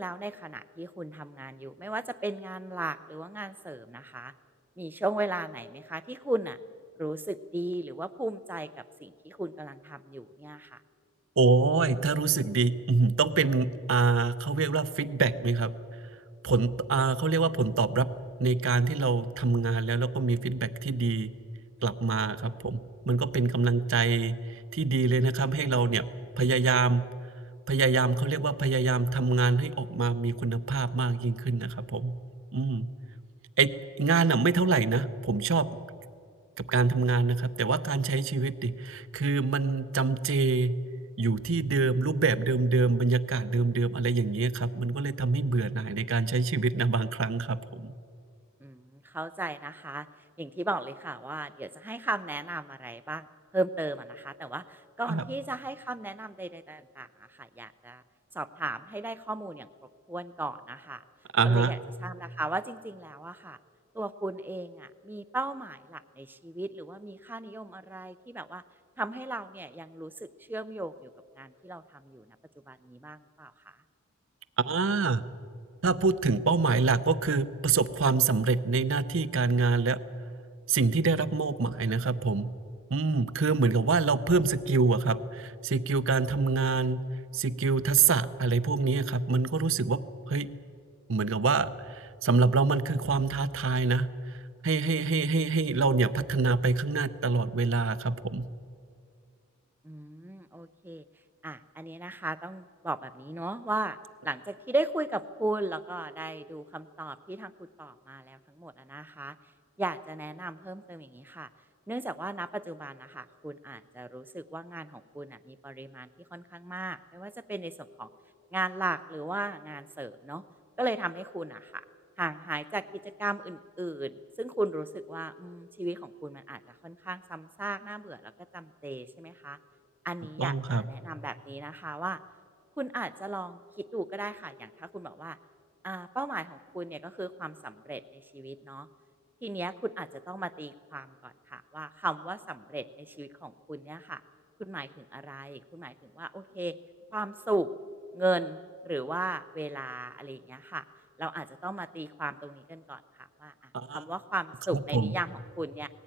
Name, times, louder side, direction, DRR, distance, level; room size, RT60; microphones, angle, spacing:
voice 1, 0.0-4.3 4.8-6.6 7.0-10.8 48.6-50.1 50.4-53.3 53.5-58.0 58.3-59.7 60.1-61.0 61.4-63.6 63.9-68.6 69.0-71.1 71.4-72.4 72.7-73.8 99.8-101.0 101.4-104.0 104.2-109.4 109.8-111.5 111.9-118.1 118.5-120.4 120.8-121.8 122.2-129.6 130.0-132.2 132.8-135.4 135.8-138.9 139.4-144.2 144.6-146.7 147.1-147.7 148.1-150.8 151.2-153.5 153.9-155.9, right 2 dB, 10° right, 13 dB, 0.4 m, -36 dB
voice 2, 11.4-15.7 16.4-18.1 18.4-21.3 21.8-22.8 23.1-26.0 26.4-27.0 27.7-32.1 32.5-32.9 33.6-35.7 36.6-40.7 41.2-47.9 55.1-55.2 61.3-61.7 74.6-75.2 75.8-80.0 80.7-82.5 82.9-87.0 87.3-90.0 90.3-90.5 91.1-94.4 94.6-98.5 130.4-130.8 153.7-154.0 154.9-155.1, right 4 dB, 60° right, 14 dB, 0.6 m, -26 dB
19.5 x 15.5 x 8.9 m, 2.3 s
head